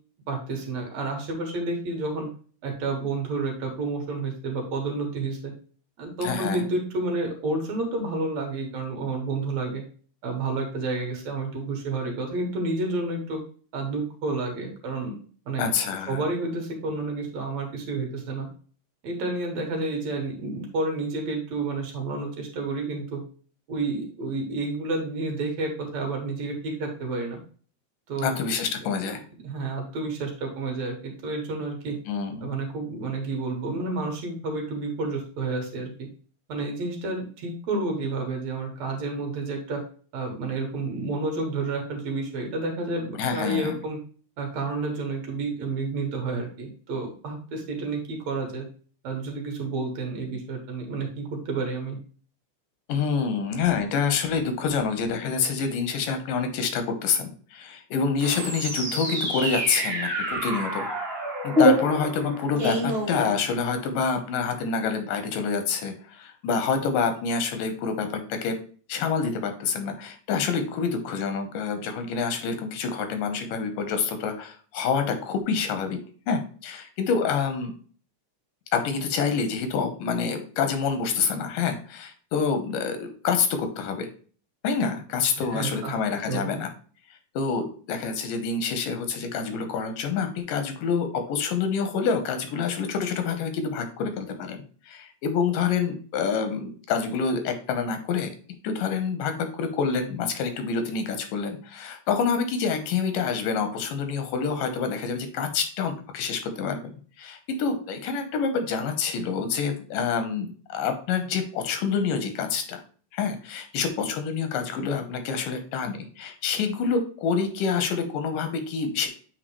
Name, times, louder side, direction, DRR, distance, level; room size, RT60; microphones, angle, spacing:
voice 1, 0.3-2.3 2.6-5.5 6.0-9.8 10.2-13.4 13.7-15.1 15.5-15.7 16.1-18.5 19.0-23.2 23.7-27.4 28.1-28.3 29.4-32.0 32.4-36.1 36.5-39.8 40.1-44.0 44.4-48.6 49.0-52.0 85.4-85.9 86.3-86.6, right 3 dB, 60° right, 2 dB, 2.7 m, -30 dB
voice 2, 6.2-6.6 15.6-16.2 28.2-29.2 32.1-32.6 43.2-43.7 52.9-60.9 61.4-68.6 68.9-76.0 76.3-77.7 78.7-84.1 84.6-86.7 87.3-98.3 98.6-106.9 107.2-112.8 113.1-119.1, left 5 dB, 80° left, 7 dB, 2.7 m, -27 dB
sound 1, 58.2-63.9, equal, 20° right, 2.2 m, -26 dB
8.5 x 4.4 x 3.1 m, 0.42 s
omnidirectional pair, 3.8 m